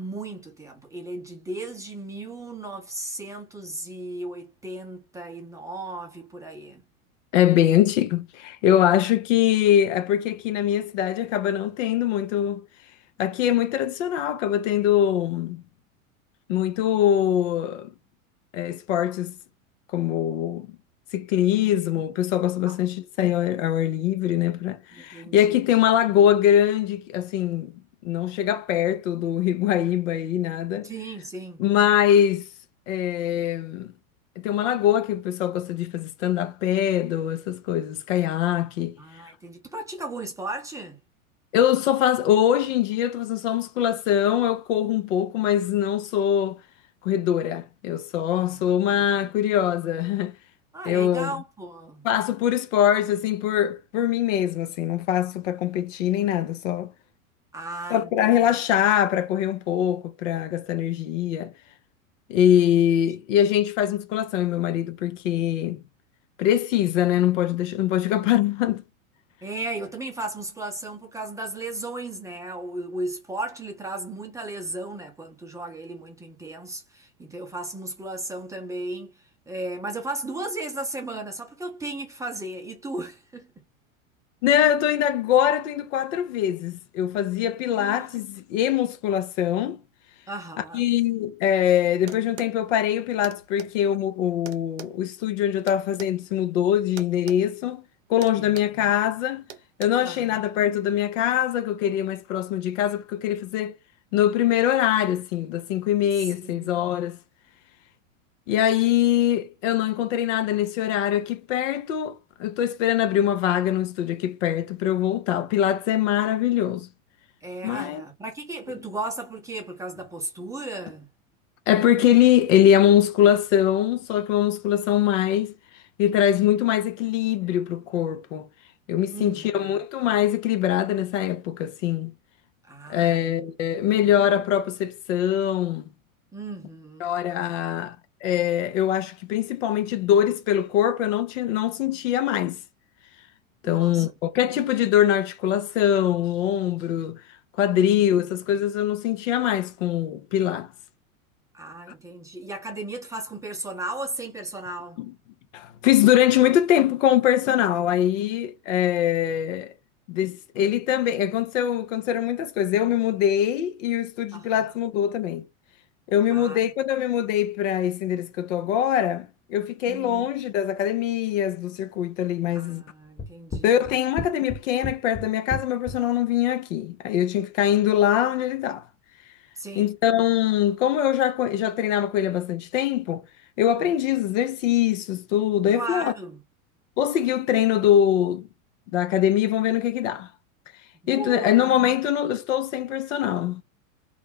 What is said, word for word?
muito tempo. Ele é de desde mil novecentos e oitenta e nove, por aí. É bem antigo. Eu acho que é porque aqui na minha cidade acaba não tendo muito. Aqui é muito tradicional, acaba tendo muito é, esportes como ciclismo. O pessoal gosta bastante de sair ao ar, ao ar livre, né? pra- E aqui Entendi. tem uma lagoa grande, que, assim, não chega perto do Rio Guaíba e nada, Sim, sim. mas é, tem uma lagoa que o pessoal gosta de fazer stand-up paddle, essas coisas, caiaque. Ah, entendi. Tu pratica algum esporte? Eu só faço, hoje em dia eu tô fazendo só musculação, eu corro um pouco, mas não sou corredora. Eu só sou uma curiosa. Ah, Eu legal, pô. faço por esporte, assim, por, por mim mesma, assim, não faço para competir nem nada, só Ah, Só para entendi. relaxar, para correr um pouco, para gastar energia. E, e a gente faz musculação, e meu marido, porque precisa, né? Não pode deixar, não pode ficar parado. É, eu também faço musculação por causa das lesões, né? O, o esporte ele traz muita lesão, né? Quando tu joga ele muito intenso. Então eu faço musculação também, é, mas eu faço duas vezes na semana, só porque eu tenho que fazer. E tu? Não, eu tô indo agora, eu tô indo quatro vezes. Eu fazia pilates e musculação. Aham. Aí, é, depois de um tempo, eu parei o pilates porque o, mu- o, o estúdio onde eu estava fazendo se mudou de endereço, ficou longe da minha casa. Eu não achei Aham. nada perto da minha casa, que eu queria mais próximo de casa, porque eu queria fazer no primeiro horário, assim, das cinco e meia, seis Sim. horas. E aí, eu não encontrei nada nesse horário aqui perto. Eu tô esperando abrir uma vaga no estúdio aqui perto para eu voltar. O pilates é maravilhoso. Mas É. Pra que que tu gosta por quê? Por causa da postura? é porque ele, ele é uma musculação, só que uma musculação mais, ele traz muito mais equilíbrio para o corpo. Eu me sentia Uhum. muito mais equilibrada nessa época, assim. Ah, É, melhora a propriocepção, uhum. melhora. É, eu acho que principalmente dores pelo corpo eu não tinha, não sentia mais. Então, Nossa. qualquer tipo de dor na articulação, ombro, quadril, essas coisas eu não sentia mais com o Pilates. Ah, entendi. E academia tu faz com personal ou sem personal? Fiz durante muito tempo com o personal. Aí é, des- ele também. Aconteceu, aconteceram muitas coisas. Eu me mudei e o estúdio de Pilates Aham. mudou também. Eu me Ah, mudei, quando eu me mudei para esse endereço que eu tô agora, eu fiquei uhum. longe das academias, do circuito ali, mas Ah, eu entendi. tenho uma academia pequena aqui perto da minha casa, meu personal não vinha aqui. Aí eu tinha que ficar indo lá onde ele estava. Sim. Então, como eu já, co- já treinava com ele há bastante tempo, eu aprendi os exercícios, tudo. Aí eu falei, ó, Claro. vou seguir o treino do, da academia e vamos ver no que que dá. E tu- no Boa. momento eu não- eu estou sem personal.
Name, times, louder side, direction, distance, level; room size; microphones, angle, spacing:
voice 1, 0.0-6.8 22.7-22.8 24.9-25.6 30.8-31.6 39.0-41.0 48.3-49.0 50.7-52.1 57.5-58.4 58.8-58.9 69.4-79.1 79.5-83.5 87.7-88.1 90.3-90.9 98.4-98.9 100.0-100.3 106.2-106.9 117.4-121.1 129.1-129.8 132.7-133.3 133.8-134.1 136.3-137.1 137.5-137.6 143.6-144.1 147.7-148.0 151.5-155.0 164.3-164.7 166.3-166.6 169.9-170.3 172.5-173.7 179.6-179.9 185.7-186.4 191.0-191.7, right 2 dB, 10° right, 0.6 m, -35 dB
voice 2, 7.3-12.7 13.2-15.6 16.5-17.9 18.5-19.3 19.9-20.7 21.1-27.7 28.0-30.9 31.6-32.5 32.9-33.9 34.4-39.0 41.5-46.6 47.0-50.3 50.9-51.3 52.0-56.9 57.9-61.5 62.3-65.8 66.4-68.8 84.4-89.8 90.7-97.8 98.1-99.4 99.8-103.7 104.1-107.2 108.5-116.9 117.6-118.1 121.7-125.5 126.0-128.5 128.9-132.1 132.9-135.8 137.0-138.0 138.2-142.6 143.6-147.2 147.6-150.7 155.0-155.1 155.5-159.7 160.1-165.4 166.1-172.8 173.6-178.8 179.8-183.3 183.6-186.1 187.0-188.5 188.9-190.3 191.1-193.6, left 11 dB, 60° left, 0.6 m, -23 dB
sound 1, 92.1-92.6 93.2-93.7 94.4-96.1 97.0-97.4 97.7-97.9 98.2-98.8 99.5-99.9, right 8 dB, 65° right, 0.7 m, -40 dB
sound 2, 173.2-176.0, left 3 dB, 20° left, 0.9 m, -32 dB
2.4 x 2.0 x 3.3 m
hypercardioid pair, 105°, 42 cm